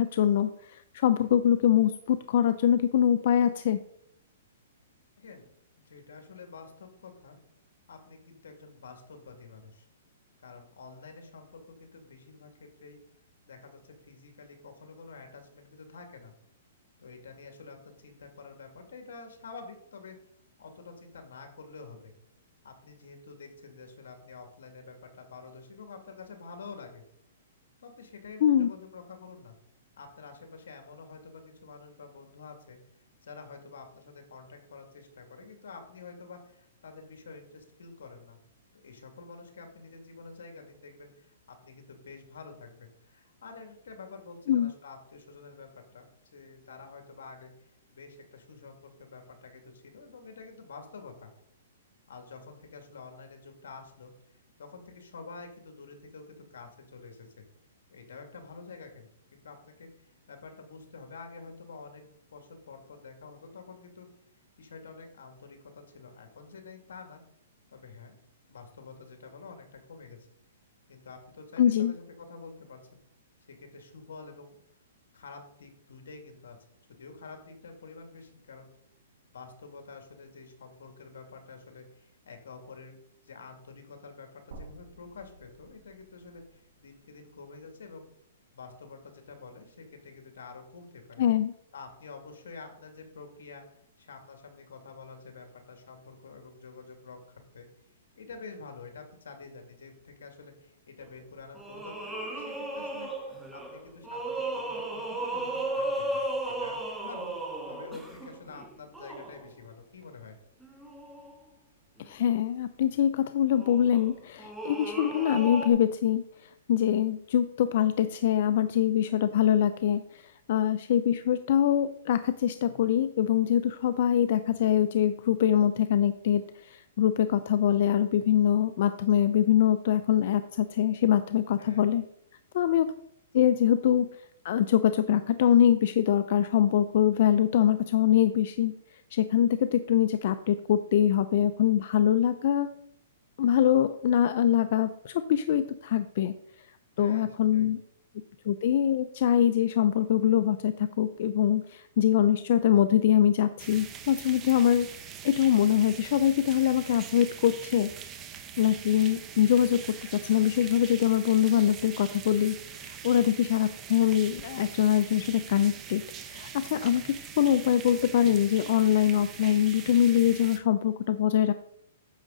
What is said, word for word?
জন্য, সম্পর্কগুলোকে মজবুত করার জন্য কি কোনো উপায় আছে? দেখেন, যেটা আসলে বাস্তব কথা, আপনি কিন্তু একজন বাস্তববাদী মানুষ। কারণ অনলাইনে সম্পর্ক কিন্তু বেশিরভাগ ক্ষেত্রেই দেখা যাচ্ছে ফিজিক্যালি কখনো কোনো অ্যাটাচমেন্ট কিন্তু থাকে না। তো এটা নিয়ে আসলে আপনার চিন্তা করার ব্যাপারটা এটা স্বাভাবিক। তবে অতটা চিন্তা না করলেও হবে। আপনি যেহেতু দেখছেন যে আসলে আপনি অফলাইনের ব্যাপারটা পারদর্শী এবং আপনার কাছে ভালোও লাগে। তো আপনি সেটাই হুম। যোগাযোগ রক্ষা করুন না। আপনার আশেপাশে এমনও হয়তোবা কিছু মানুষ বা বন্ধু আছে, যারা হয়তোবা আপনার সাথে কনট্যাক্ট করার চেষ্টা করে। কিন্তু আপনি হয়তোবা তাদের বিষয়ে ইন্টারেস্ট ফিল করেন না। এই সকল মানুষকে আপনি নিজের জীবনে জায়গা দিন, দেখবেন আপনি কিন্তু বেশ ভালো থাকবেন। আর একটা ব্যাপার হুম। বলছিলেন আসলে আত্মীয়স্বজনের ব্যাপারটা, যে তারা হয়তোবা আগে বেশ একটা সুসম্পর্কের ব্যাপারটা কিন্তু ছিল এবং এটা কিন্তু বাস্তবতা। আর যখন থেকে আসলে অনলাইনের যুগটা আসলো, তখন থেকে সবাই কিন্তু দূরে থেকেও কিন্তু কাছে চলে এসেছে। এটাও একটা ভালো জায়গা কিন্তু। কিন্তু আপনাকে ব্যাপারটা বুঝতে হবে। আগে হয়তোবা অনেক বছর পর, পর দেখা হতো, তখন কিন্তু বিষয়টা অনেক আন্তরিকতা ছিল। এখন যে নেই তা না। তবে হ্যাঁ, বাস্তবতা যেটা বলে অনেকটা কমে গেছে। কিন্তু আপনি তো চাইলে জি। তাদের সাথে কথা বলতে পারছেন। সেক্ষেত্রে সুফল এবং খারাপ দিক দুই টাই কিন্তু আছে। যদিও খারাপ দিকটার পরিমাণ বেশি। কারণ বাস্তবতা আসলে যে সম্পর্কের ব্যাপারটা আসলে একে অপরের যে আন্তরিকতার ব্যাপারটা যেভাবে প্রকাশ পেত, এটা কিন্তু আসলে দিনকে দিন কমে যাচ্ছে এবং বাস্তবতা যেটা বলে সেক্ষেত্রে কিন্তু এটা আরো কমতে পারে। হ্যাঁ। তা আপনি অবশ্যই আপনার যে প্রক্রিয়া, সামনাসামনি কথা বলার যে ব্যাপারটা, সম্পর্ক এবং যোগাযোগ রক্ষার্থে, এটা বেশ ভালো। এটা আপনি চালিয়ে যান। নিজের থেকে আসলে এটা বের করে আনার প্রয়োজন নেই। সেক্ষেত্রে আসলে আপনি কিন্তু সামনাসামনি কথা বলতে সহজ থাকবেন। তবে আপনার পরের দিক থেকে আসলে আপনার জায়গাটাই বেশি ভালো। কি মনে হয়? হ্যাঁ, আপনি যে এই কথাগুলো বললেন, এই বিষয়গুলো না আমিও ভেবেছি যে যুগ তো পাল্টেছে। আমার যে বিষয়টা ভালো লাগে আ সেই বিষয়টাও রাখার চেষ্টা করি এবং যেহেতু সবাই দেখা যায় ওই যে গ্রুপের মধ্যে কানেক্টেড, গ্রুপে কথা বলে আর বিভিন্ন মাধ্যমে বিভিন্ন তো এখন অ্যাপস আছে, সে মাধ্যমে কথা হ্যাঁ, বলে। তো আমিও ভাবছি যে যেহেতু আ যোগাযোগ রাখাটা অনেক বেশি দরকার, সম্পর্কর ভ্যালু তো আমার কাছে অনেক বেশি। সেখান থেকে তো একটু নিজেকে আপডেট করতেই হবে। এখন ভালো লাগা, ভালো না লাগা সব বিষয়ই তো থাকবে। তো হ্যাঁ, এখন সেটাই। যদি চাই যে সম্পর্কগুলো বজায় থাকুক এবং যে অনিশ্চয়তার মধ্যে দিয়ে আমি যাচ্ছি, মাঝে মধ্যে আমার এটাও মনে হয় যে সবাই কি তাহলে আমাকে এভয়েড করছে? নাকি যোগাযোগ করতে চাচ্ছে না? বিশেষভাবে যদি আমার বন্ধু-বান্ধবদের কথা বলি, ওরা দেখি সারাক্ষণ একজন আরেকজনের সাথে কানেক্টেড। আচ্ছা, আমাকে কি কোনো উপায় বলতে পারেন যে অনলাইন, অফলাইন দুটো মিলিয়ে যেন সম্পর্কটা বজায় রাখা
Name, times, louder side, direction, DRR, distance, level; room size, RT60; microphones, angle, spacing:
voice 1, 0.0-3.8 28.4-28.7 44.5-44.7 71.6-71.9 91.2-91.5 112.1-132.0 132.5-132.9 133.3-134.1 134.4-142.7 143.4-146.7 147.0-147.8 148.4-154.9 155.2-157.9 158.6-167.0 167.4-171.5, left 10 dB, 55° left, 11 dB, 0.5 m, -24 dB
voice 2, 5.2-5.5 5.7-7.4 7.9-9.9 10.4-13.0 13.5-16.3 17.0-20.2 20.6-22.1 22.6-27.0 27.8-29.5 30.0-32.8 33.2-38.4 38.8-46.1 46.3-51.3 52.1-54.1 54.6-57.4 57.9-59.9 60.3-64.1 64.6-67.2 67.7-68.2 68.5-70.3 70.9-73.0 73.5-74.6 75.1-76.6 76.9-78.7 79.3-83.0 83.2-88.0 88.5-91.2 91.7-97.7 98.2-107.3 107.7-110.4 131.6-131.9 147.0-147.7 166.9-167.1, left 4 dB, 80° left, 5 dB, 2.3 m, -48 dB
sound 1, 84.5-88.7 89.0-89.1 90.5-90.6, right 3 dB, 60° right, 3.5 m, -53 dB
sound 2, 101.1-101.2 101.6-109.5 110.6-111.4 112.1-112.2 113.6-115.7, right 2 dB, 5° right, 1.4 m, -35 dB
sound 3, 153.6-170.6, right 8 dB, 20° right, 0.9 m, -43 dB
10.0 x 7.3 x 4.0 m, 0.72 s
hypercardioid pair, 155°, 0 cm